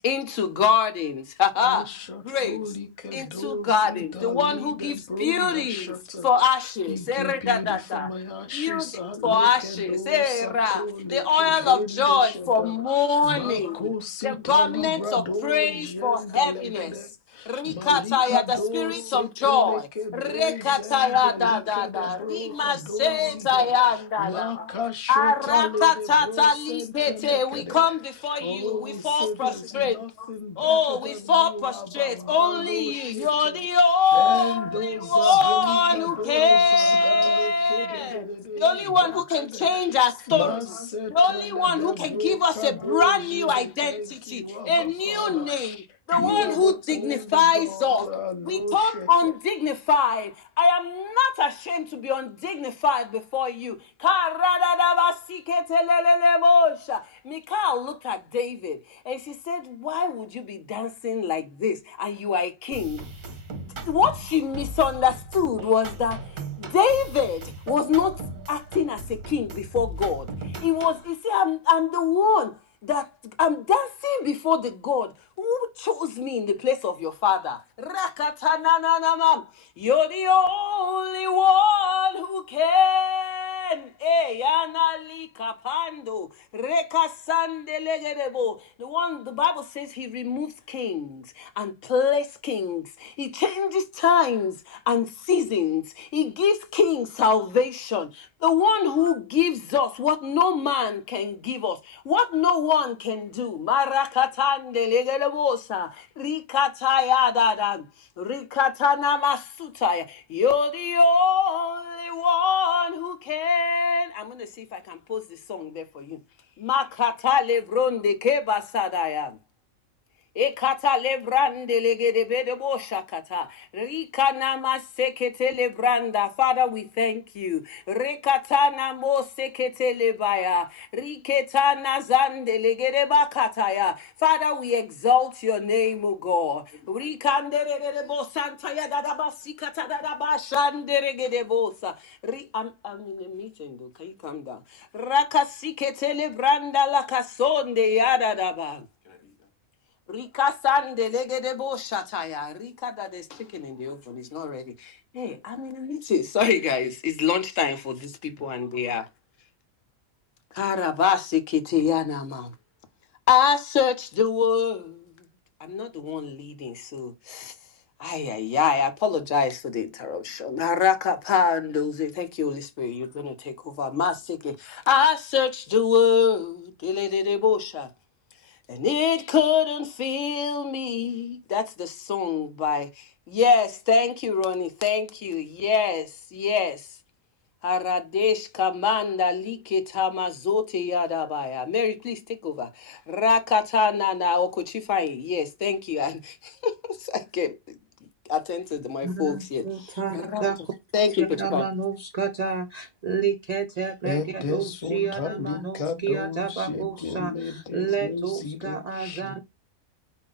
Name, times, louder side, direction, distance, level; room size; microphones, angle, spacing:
voice 1, 0.0-1.9 2.2-2.6 3.1-5.9 6.2-8.1 8.5-8.9 9.2-10.8 11.1-13.9 14.2-16.9 17.5-19.9 20.1-24.7 25.1-30.3 30.6-38.3 38.6-40.5 41.1-45.8 46.1-48.1 48.5-63.0 63.8-66.2 66.6-68.2 68.5-70.3 70.6-75.1 75.4-79.5 79.8-86.3 86.5-107.9 108.2-116.2 116.6-119.4 120.4-144.6 144.9-148.9 150.1-159.1 160.5-162.5 163.3-165.1 165.6-167.5 168.0-177.9 178.7-186.8 187.6-197.6 198.3-199.6 200.1-200.5 200.9-201.6, left 7 dB, 70° left, 1.0 m, -24 dB
voice 2, 1.6-6.3 6.6-27.9 28.4-33.7 34.1-45.9 46.1-49.3 204.0-209.2, left 4 dB, 50° left, 0.4 m, -33 dB
sound 1, 62.7-71.1, right 2 dB, 45° right, 0.8 m, -37 dB
voice 3, 199.0-200.7 201.2-209.4, right 6 dB, 70° right, 0.3 m, -30 dB
4.7 x 2.3 x 3.8 m
omnidirectional pair, 1.5 m